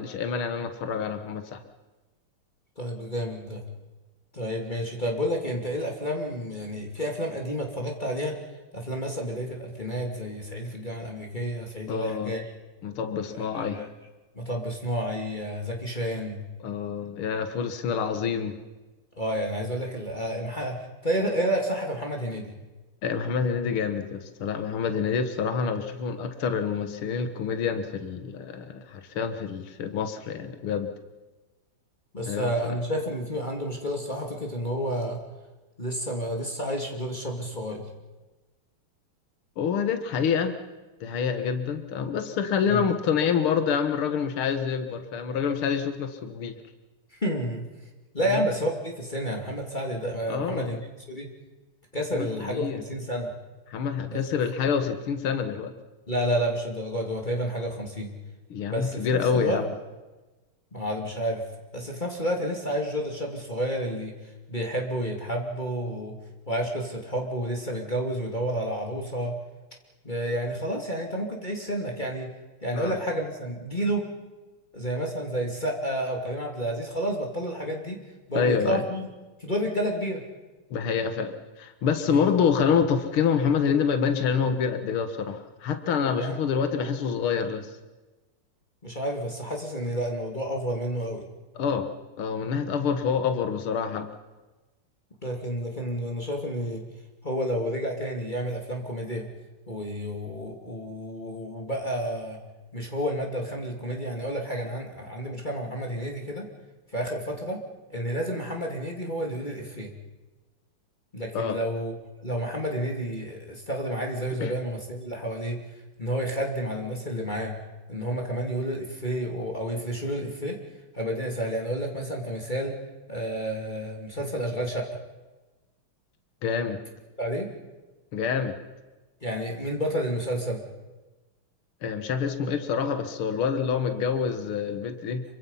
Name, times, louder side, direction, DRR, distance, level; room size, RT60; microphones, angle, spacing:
voice 1, 0.0-1.6 11.9-12.4 12.8-13.8 16.6-18.5 23.0-30.9 32.3-32.8 39.6-40.6 41.0-46.5 48.2-48.4 50.3-50.7 52.1-52.8 53.7-55.7 58.5-59.7 72.7-73.0 78.4-78.8 80.7-87.7 91.6-91.9 92.2-94.1 111.3-111.6 114.4-114.5 126.4-126.8 128.1-128.6 131.8-135.2, left 6 dB, 75° left, 8 dB, 2.3 m, -27 dB
voice 2, 2.8-3.6 4.3-8.4 8.7-12.5 13.3-13.9 14.3-16.4 19.2-22.5 32.1-35.2 35.8-37.9 42.7-42.8 47.1-47.6 48.1-51.3 51.9-53.3 54.1-54.2 56.1-58.1 58.7-59.6 60.7-61.4 61.7-66.1 66.5-69.3 70.0-72.3 72.6-74.1 74.7-78.0 78.3-79.1 79.4-80.2 82.0-82.3 86.2-86.4 88.8-91.2 95.2-96.8 97.2-99.3 99.7-102.4 102.7-106.5 106.9-107.6 107.9-109.9 111.1-111.9 112.2-115.6 116.0-117.5 117.9-120.6 120.9-122.8 123.1-124.9 127.2-127.5 129.2-130.6, equal, 20° left, 0 dB, 2.7 m, -30 dB
27.5 x 24.0 x 5.6 m, 1.2 s
omnidirectional pair, 2.4 m